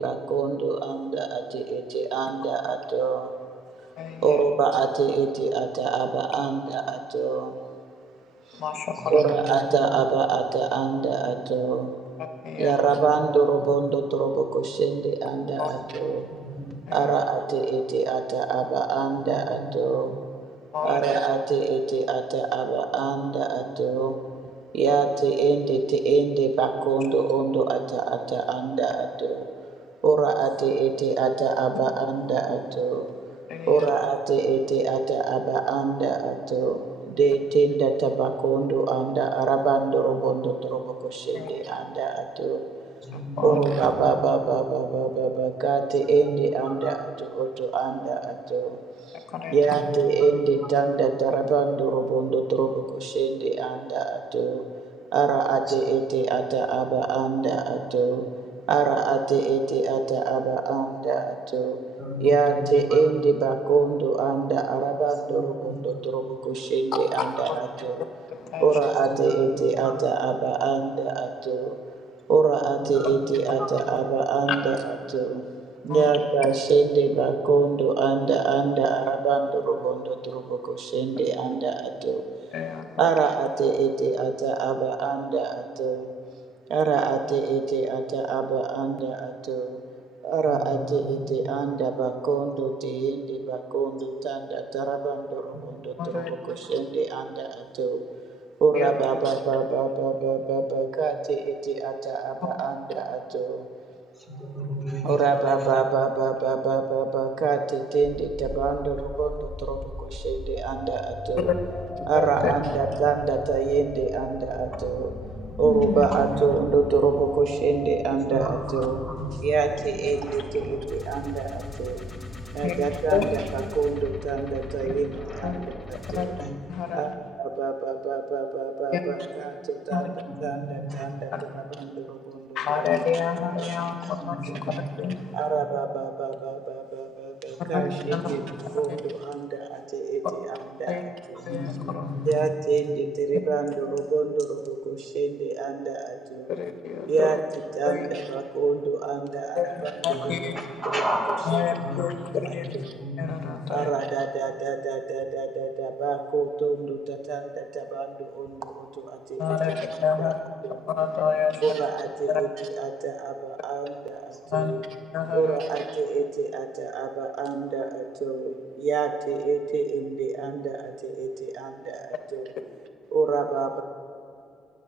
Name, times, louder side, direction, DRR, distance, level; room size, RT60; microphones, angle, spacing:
voice 1, 0.0-3.3 4.2-7.5 9.1-11.9 12.6-16.3 16.9-20.2 20.8-24.2 24.7-29.5 30.0-33.1 33.7-36.8 37.1-42.6 43.4-48.8 49.5-54.6 55.1-58.2 58.7-61.8 62.2-68.0 68.6-71.7 72.3-75.4 75.8-82.2 83.0-86.1 86.7-89.8 90.2-98.0 98.6-103.6 105.0-111.5 112.1-115.1 115.6-119.0 119.4-122.0 122.5-125.6 126.1-126.3 126.9-127.1 127.4-130.1 130.4-132.8 133.6-133.9 135.3-138.4 138.7-141.4 142.3-146.5 147.1-147.4 147.7-150.5 150.8-151.6 152.9-153.0 153.7-159.8 160.2-160.3 160.6-160.9 161.6-164.9 165.3-172.5 173.1-173.8, right 5 dB, 85° right, 8 dB, 0.4 m, -25 dB
voice 2, 4.0-4.4 8.5-9.2 12.4-12.7 15.6-15.7 16.9-17.1 20.7-21.0 24.9-25.0 33.5-33.9 41.3-41.5 43.1-43.6 49.3-49.6 67.2-67.6 68.3-68.7 74.5-74.6 75.9-76.1 82.5-83.2 96.0-96.3 98.7-98.9 105.1-105.2 111.4-111.5 112.1-112.5 115.6-116.0 122.6-122.8 123.1-123.2 124.9-125.0 125.4-125.6 126.1-126.3 126.7-127.1 128.9-129.0 129.9-130.1 131.3-131.4 132.6-135.3 137.7-138.2 140.9-141.0 141.5-142.5 146.5-147.4 147.8-148.1 149.5-150.5 151.4-152.8 153.2-153.9 159.4-160.4 161.0-161.6 162.3-162.4 164.5-164.7 165.1-165.6, left 7 dB, 80° left, 8 dB, 0.5 m, -28 dB
voice 3, 9.0-9.9 13.0-13.1 16.3-16.8 19.1-19.6 43.0-43.7 46.2-46.3 46.8-46.9 49.8-49.9 62.0-62.9 65.3-65.7 69.1-69.4 69.8-69.9 72.9-73.1 73.6-73.7 90.5-91.4 104.3-105.2 112.3-112.4 112.8-113.1 116.1-116.2 118.3-119.1 126.4-126.5 130.3-131.1 134.2-134.3 134.7-134.8 135.5-135.6 137.6-138.5 141.4-142.4 150.1-152.0 152.6-152.7 153.0-153.5, equal, 25° right, -1 dB, 1.3 m, -33 dB
sound 1, 108.0-126.2, left 2 dB, 5° left, 1.2 m, -37 dB
13.5 x 6.2 x 2.2 m, 2.5 s
cardioid pair, 90°, 0 cm